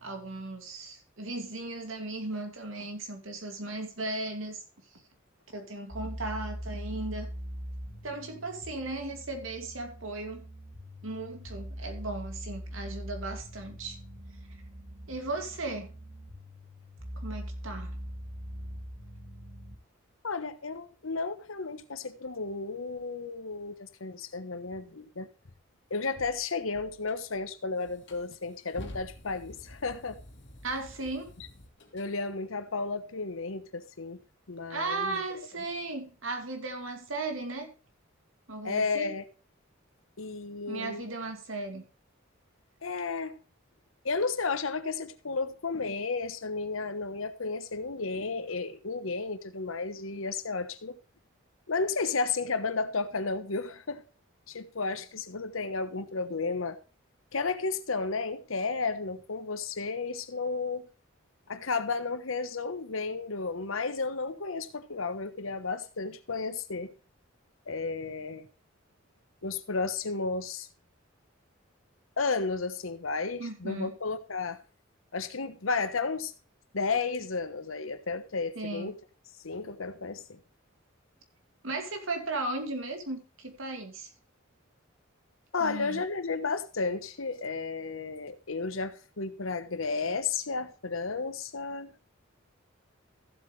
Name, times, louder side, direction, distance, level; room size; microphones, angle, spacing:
voice 1, 0.0-4.6 4.9-5.0 5.5-7.3 8.0-10.4 11.0-14.0 15.1-15.9 17.2-18.0 30.6-31.3 34.7-37.7 38.5-39.1 40.7-41.9 73.4-73.9 78.6-78.9 81.6-84.1 85.6-86.0, right 2 dB, 75° right, 2.4 m, -36 dB
sound 1, 5.9-19.8, equal, 45° right, 2.4 m, -42 dB
voice 2, 20.2-25.3 25.9-30.2 31.9-34.2 34.5-35.4 38.6-39.2 40.2-41.0 42.8-43.4 44.0-51.0 51.7-54.0 54.5-56.8 57.3-60.9 61.5-66.9 67.7-68.5 69.4-70.7 72.2-74.6 75.1-76.3 76.7-78.9 79.4-80.4 85.5-91.9, left 4 dB, 85° left, 1.1 m, -33 dB
sound 2, 27.1-27.2 27.8-32.1, equal, 60° left, 2.3 m, -48 dB
15.0 x 7.8 x 3.2 m
head